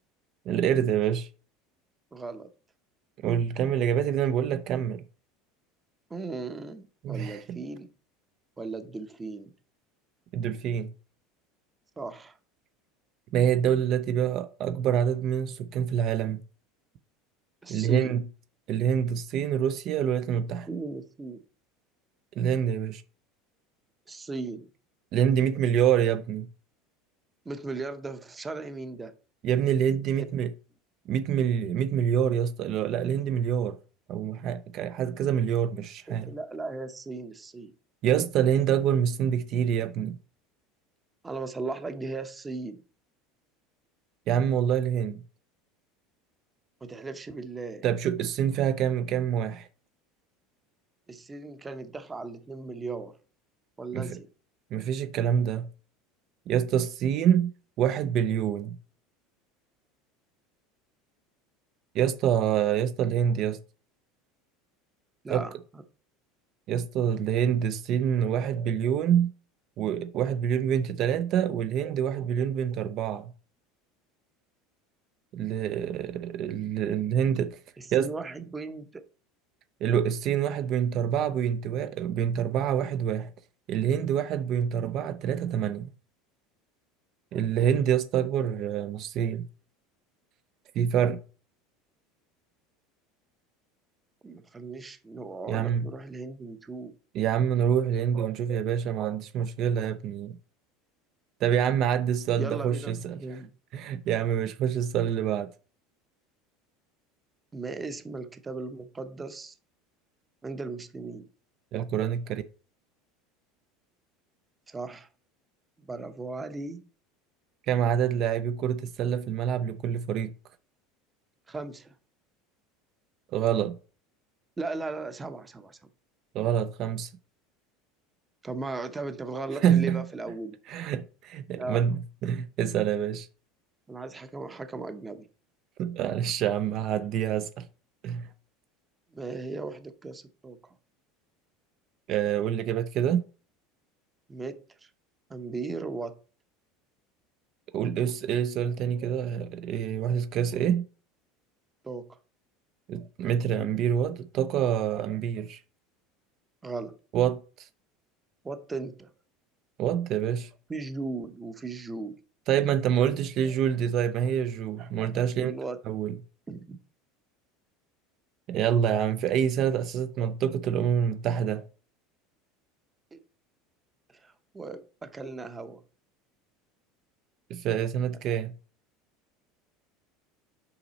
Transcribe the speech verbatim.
القرد يا باشا. غلط. قول كمل اجاباتي زي ما بقول لك كمل. مم. ولا الفيل ولا الدولفين؟ الدولفين. صح. ما هي الدولة التي بها أكبر عدد من السكان في العالم؟ الصين. الهند. الهند، الصين، روسيا، الولايات المتحدة. الصين الصين. الهند يا باشا. الصين. الهند مية مليار يا ابني. مية مليار ده في شرق مين ده؟ يا ابني الهند مية مل... مية مل... مية مليار يا اسطى، لا لا، الهند مليار او ح... ك- كذا مليار مش حاجة. لا لا، هي الصين الصين. يا اسطى الهند اكبر من الصين بكتير يا ابني. انا بصلح لك، دي هي الصين. يا عم والله الهند. ما تحلفش بالله. طب شو الصين فيها كام كام واحد؟ الصين كانت داخله على اتنين مليار ولا مف... ازيد. مفيش الكلام ده. يا اسطى الصين واحد بليون. يا اسطى. يا اسطى الهند يا اسطى. لا. فك... يا اسطى الهند الصين واحد بليون، وواحد بليون بنت تلاتة، والهند واحد بليون بنت أربعة. ال... ال... الهند. يا الصين اسطى واحد بوينت. ال- الصين واحد بوينت أربعة بوينت وا... بوينت أربعة واحد واحد. الهند واحد بوينت أربعة تلاتة تمانية. الهند يا اسطى أكبر من الصين. في فرق. ما تخلينيش يا نقعد عم. نروح الهند ونشوف. يا عم نروح الهند ونشوف يا باشا، ما عنديش مشكلة يا ابني. طب يا عم عدي السؤال ده، يلا خش بينا نروح اسأل. الهند. يا عم مش خش السؤال اللي بعده. ما اسم الكتاب المقدس عند المسلمين؟ القرآن الكريم. صح. برافو علي. كم عدد لاعبي كرة السلة في الملعب لكل فريق؟ خمسة. غلط. لا لا لا، سبعة سبعة سبعة. غلط، خمسة. طب ما طب انت بتغلطني ليه بقى في الأول؟ لا. من... اسأل يا باشا. أنا عايز حكم حكم أجنبي. معلش يا عم هعديها، اسأل. ما هي وحدة قياس الطاقة؟ آه، قول لي إجابات كده. متر، أمبير، وات. قول ايه الس- إيه السؤال تاني كده. إيه وحدة قياس ايه؟ طاقة. متر، أمبير، وات. الطاقة أمبير. غلط. وات. وات انت. وات يا باشا. في جول وفي الجول. طيب ما انت ما قلتش ليه جول دي؟ طيب ما هي الجول، ما قلتهاش ليه من والوات. الأول؟ يلا يا عم، في أي سنة تأسست منطقة الأمم المتحدة؟ وأكلنا هوا. في سنة كام؟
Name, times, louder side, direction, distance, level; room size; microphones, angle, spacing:
voice 1, 0.5-1.3 3.2-5.0 7.0-7.6 10.3-10.9 13.3-16.4 17.7-18.2 18.7-20.7 22.4-23.0 25.1-26.5 29.4-30.5 31.1-33.8 34.1-36.3 38.0-40.2 44.3-45.2 47.8-49.7 53.9-54.2 54.7-55.7 56.5-57.5 57.8-58.8 61.9-63.6 65.3-65.5 66.7-69.3 69.8-73.3 75.3-77.6 77.9-78.1 79.8-83.3 83.7-85.9 87.3-89.5 90.7-91.2 95.5-95.8 97.1-100.3 101.4-103.4 103.7-105.5 111.7-112.4 117.7-120.3 123.3-123.8 126.3-127.1 129.6-130.0 130.7-133.3 135.8-137.7 138.0-138.3 142.1-143.2 147.7-150.9 152.9-155.6 157.1-157.7 159.8-160.5 162.5-165.5 165.9-166.1 168.5-171.6 177.5-178.5, right 9 dB, 45° right, 0.5 m, -26 dB
voice 2, 2.1-2.5 6.1-7.9 8.6-9.5 12.0-12.3 17.6-18.2 20.7-21.4 24.1-24.7 27.4-29.1 30.2-30.3 36.1-37.7 41.2-42.8 46.8-47.8 51.1-53.2 53.8-54.3 65.2-65.8 77.8-79.0 94.2-96.9 102.4-103.5 107.5-109.5 110.4-111.3 114.7-115.1 115.8-116.8 121.5-121.9 124.6-125.8 128.4-130.6 131.5-131.8 133.9-135.3 139.1-140.6 144.3-144.6 145.3-146.2 151.8-152.2 156.6-156.9 158.4-159.1 160.7-162.2 165.2-165.8 166.5-166.8 173.1-173.2 174.1-175.8, right 3 dB, 15° right, 0.7 m, -37 dB
5.7 x 5.3 x 4.1 m
supercardioid pair, 140°, 0 cm